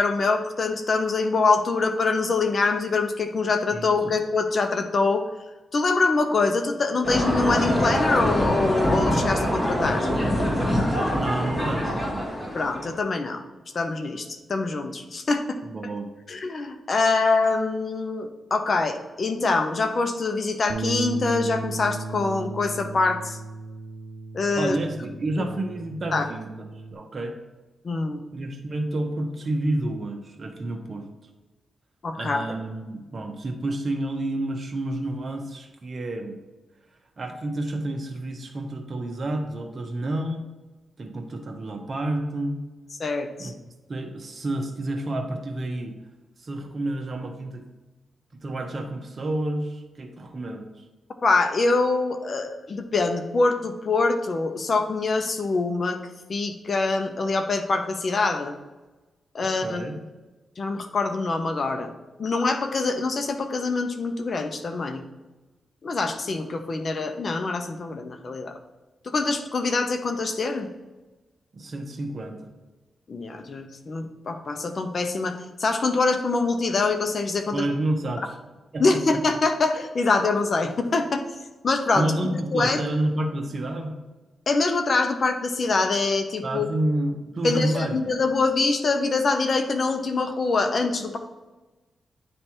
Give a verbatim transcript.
o meu, portanto estamos em boa altura para nos alinharmos e vermos o que é que um já tratou, o que é que o outro já tratou. Tu lembra-me uma coisa, tu não tens nenhum wedding planner ou, ou, ou chegaste a contratar? Pronto, eu também não. Estamos nisto, estamos juntos. Bom. um, ok, então, já foste visitar quinta, já começaste com, com essa parte? Uh... Olha, eu já fui visitar tá. quintas, ok? Hum. Neste momento eu decidi duas aqui no Porto. Ok. Um, pronto, e depois tem ali umas, umas nuances que é... Há quintas que já têm serviços contratualizados, outras não. Tem contratados à parte. Certo. Se, se, se quiseres falar a partir daí, se recomendas já uma quinta que trabalhes já com pessoas, o que é que recomendas? Opa, eu, uh, depende, Porto, Porto, só conheço uma que fica ali ao pé do Parque da Cidade. Uh, já não me recordo o nome agora. Não, é para casa... não sei se é para casamentos muito grandes também. Mas acho que sim, porque eu fui ainda era... Não, não era assim tão grande na realidade. Tu quantos convidados é que contas ter? cento e cinquenta. Yeah, já, opa, sou tão péssima. Sabes quando tu olhas para uma multidão e consegues dizer quantas... Mas não sabes. Exato, eu não sei. Mas pronto. Mas tu é... é no Parque da Cidade? É mesmo atrás do Parque da Cidade. É tipo... Ah, assim, Pedras da Boa Vista, viras à direita na última rua, antes do Parque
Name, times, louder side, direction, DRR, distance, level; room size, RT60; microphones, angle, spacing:
voice 1, 0.0-5.3 5.7-10.1 12.5-13.4 13.7-15.6 16.3-23.4 24.3-24.8 26.1-26.2 27.8-28.2 32.0-32.4 43.0-43.5 51.2-56.0 56.3-58.5 59.3-59.8 60.6-61.9 62.2-65.0 65.8-68.5 69.0-70.7 73.1-77.6 78.8-81.2 81.6-82.1 82.5-82.8 84.5-86.7 87.4-91.2, left 3 dB, 50° left, 6 dB, 0.8 m, -24 dB
voice 2, 3.7-4.2 11.1-12.2 15.6-16.1 24.5-27.3 28.3-31.1 32.1-36.4 37.2-40.5 41.0-42.6 43.4-46.0 46.4-47.6 48.4-50.7 59.4-60.0 71.5-72.5 77.5-78.3 78.7-78.8 79.1-79.2 81.9-84.0 86.4-88.0, right 1 dB, 45° right, 3 dB, 1.1 m, -29 dB
sound 1, 7.0-12.9, equal, 15° left, 2.2 m, -24 dB
Bass guitar, 20.7-26.9, right 4 dB, 85° right, 0.5 m, -35 dB
9.6 x 3.3 x 4.5 m, 1.2 s
cardioid pair, 80°, 0 cm